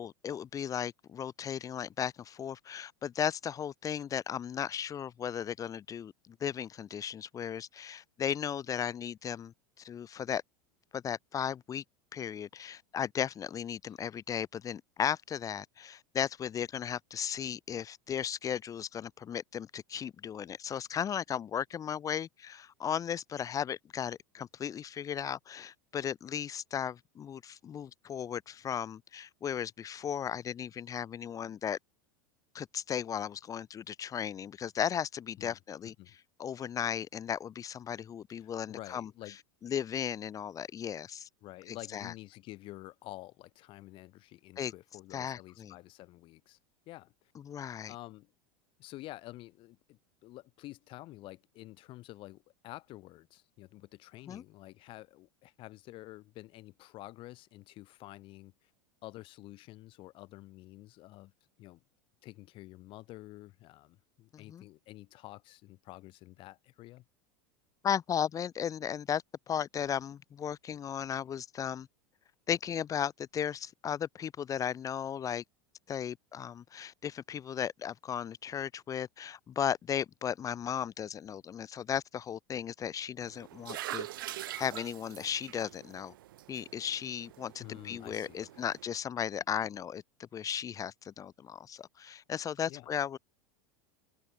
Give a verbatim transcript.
it would be like rotating like back and forth. But that's the whole thing that I'm not sure of whether they're gonna do living conditions, whereas they know that I need them to for that for that five-week period, I definitely need them every day, but then after that, that's where they're gonna have to see if their schedule is gonna permit them to keep doing it. So it's kinda like I'm working my way on this, but I haven't got it completely figured out, but at least I've moved moved forward from whereas before I didn't even have anyone that could stay while I was going through the training because that has to be Mhm, definitely mhm. overnight, and that would be somebody who would be willing to Right, come like live in and all that. Yes, right, like, you need to exactly. give your all, like, time and energy into it for those at least Exactly. five to seven weeks. Yeah, Right. um, so, yeah, I mean, uh, uh, le please tell me, like, in terms of, like, afterwards, you know, with the Mhm. training, like, ha has there been any progress into finding other solutions or other means of, you know, taking care of your mother? Um, Mhm. anything any talks and progress in that area? I haven't, and and that's the part that I'm working on. I was, um thinking about that there's other people that I know, like, say, um, different people that I've gone to church with, but they but my mom doesn't know them, and so that's the whole thing is that she doesn't want to have anyone that she doesn't know. She is she wants it to be Mm, I where see. it's not just somebody that I know, it's the where she has to know them also. And so that's Yeah. where I would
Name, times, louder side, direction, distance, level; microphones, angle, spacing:
voice 1, 0.0-6.1 6.4-9.5 9.8-10.4 10.9-11.8 12.1-31.8 32.5-35.9 36.4-39.1 39.6-41.3 41.7-42.1 44.6-44.7 45.1-45.7 47.5-47.9 54.3-54.4 64.3-64.6 67.8-71.9 72.5-75.4 75.9-84.1 84.6-86.1 86.5-93.2, left 8 dB, 30° left, 1.5 m, -36 dB
voice 2, 35.4-36.2 38.4-39.4 41.4-46.6 46.9-47.3 47.9-48.3 48.8-58.7 59.0-61.3 61.6-61.8 62.2-67.0 87.6-88.7 89.6-89.7 92.7-92.9, left 17 dB, 50° left, 3.9 m, -49 dB
Dumping Soup into Toilet (short), 83.2-88.8, right 14 dB, 80° right, 1.2 m, -44 dB
hypercardioid pair, 100°, 11 cm